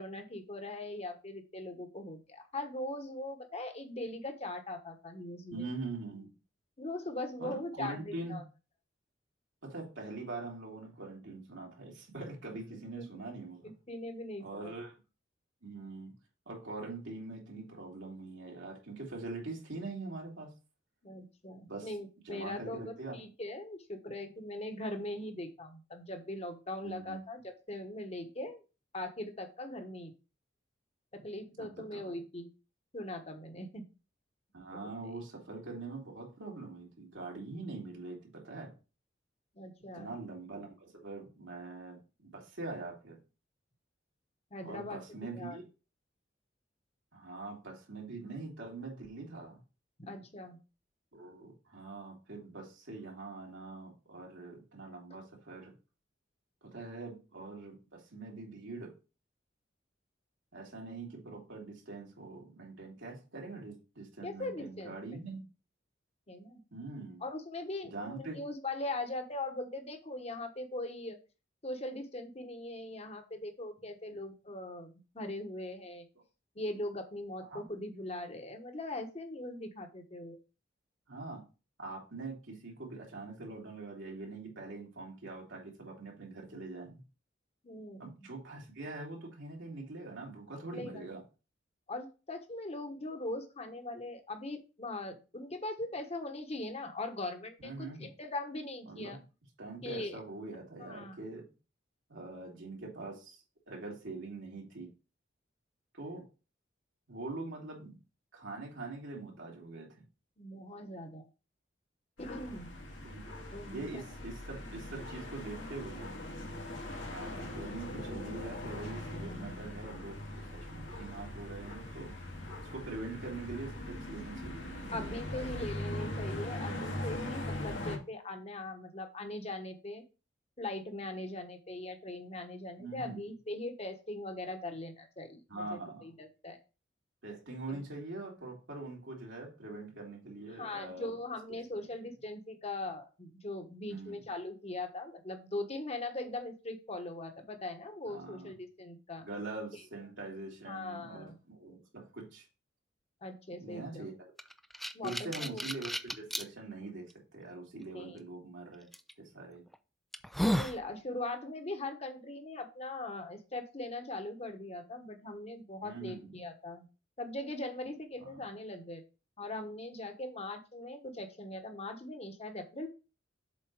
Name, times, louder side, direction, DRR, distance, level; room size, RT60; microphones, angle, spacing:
voice 1, 0.0-5.6 6.8-8.4 13.0-13.1 13.9-14.7 21.0-22.8 23.1-28.6 28.9-30.1 31.1-32.5 32.9-33.9 39.5-40.1 44.5-45.6 50.0-50.6 64.2-65.2 66.3-66.6 67.2-71.2 71.6-76.1 76.5-80.4 87.6-88.3 90.7-91.0 91.9-99.2 99.8-100.2 100.8-101.2 110.4-111.3 112.2-112.7 113.5-114.0 124.9-130.0 130.6-136.6 137.7-137.8 140.6-149.2 150.6-151.4 153.2-154.1 154.9-155.6 157.9-158.2 160.4-166.9 167.2-169.0 169.4-172.9, left 2 dB, 35° left, 6 dB, 1.3 m, -40 dB
voice 2, 5.5-6.3 7.4-8.4 9.6-13.7 14.4-14.9 15.6-16.1 16.5-20.5 21.7-21.9 22.2-23.3 26.8-27.2 31.6-32.2 34.5-38.7 39.9-43.2 44.6-45.6 47.1-49.6 51.1-55.7 56.6-58.9 60.5-65.4 66.7-67.2 67.8-68.4 74.1-74.2 77.5-77.7 81.1-81.4 81.8-87.0 88.0-91.2 97.6-98.1 98.9-99.2 99.6-101.5 102.1-104.9 105.9-106.2 107.1-108.0 108.3-110.0 113.1-113.3 113.6-116.1 117.1-122.1 122.7-125.5 132.8-133.2 135.5-136.1 137.2-141.1 141.7-141.9 143.9-144.3 148.1-148.5 149.2-152.5 153.6-154.2 155.0-157.1 157.3-158.9 159.2-159.6 165.8-166.3 168.2-168.4, right 3 dB, 80° right, -2 dB, 3.0 m, -43 dB
Dog barking in a sketchy neighborhood, 112.2-128.0, left 1 dB, 85° left, 2.6 m, -41 dB
sound 1, 154.4-156.4 157.1-157.2 158.9-159.1 159.7-159.8 160.1-160.8, equal, ahead, 0.4 m, -33 dB
7.6 x 4.1 x 4.7 m, 0.31 s
head